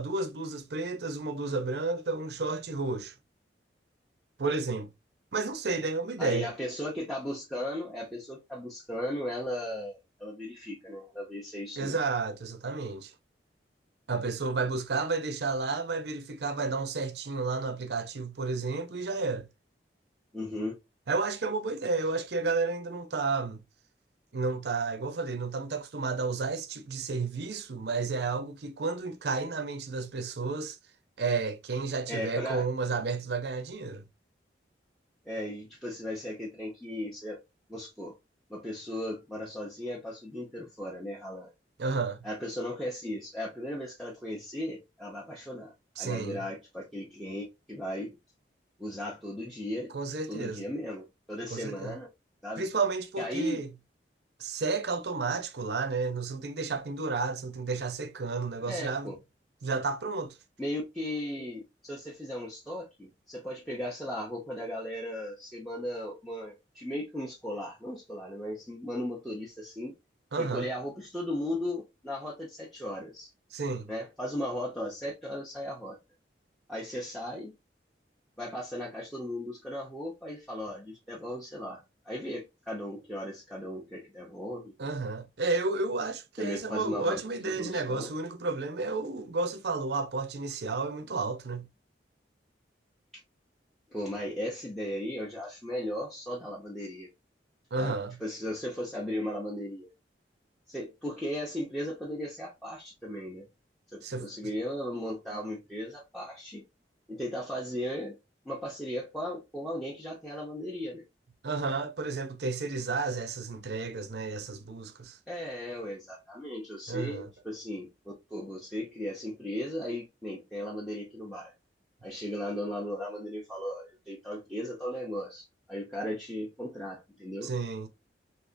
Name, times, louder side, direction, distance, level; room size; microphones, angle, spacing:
voice 1, 0.0-3.1 4.4-4.9 5.3-6.5 11.8-13.1 14.1-19.5 21.1-23.6 24.3-30.8 31.2-34.0 41.8-42.3 46.0-46.5 49.9-50.6 51.5-52.0 52.6-53.7 54.4-59.1 59.6-60.4 70.3-70.7 73.5-73.9 84.8-91.7 97.7-98.2 104.0-104.3 111.4-115.2 116.9-117.3 127.4-127.9, right 3 dB, 65° right, 0.6 m, -32 dB
voice 2, 6.2-12.0 20.3-20.7 32.1-32.6 35.2-37.4 37.7-38.2 38.5-41.5 42.2-45.7 46.0-48.2 48.8-49.9 50.3-52.1 52.4-52.6 53.2-53.6 58.7-59.2 60.6-70.0 70.4-73.3 73.9-76.0 76.7-77.5 78.4-84.7 86.4-87.1 87.6-88.1 93.1-93.2 93.9-97.1 97.8-97.9 98.2-99.9 100.7-103.5 103.9-106.6 107.1-108.2 108.4-111.0 115.3-121.5 122.0-127.5, left 1 dB, ahead, 0.7 m, -36 dB
3.4 x 2.8 x 2.5 m
head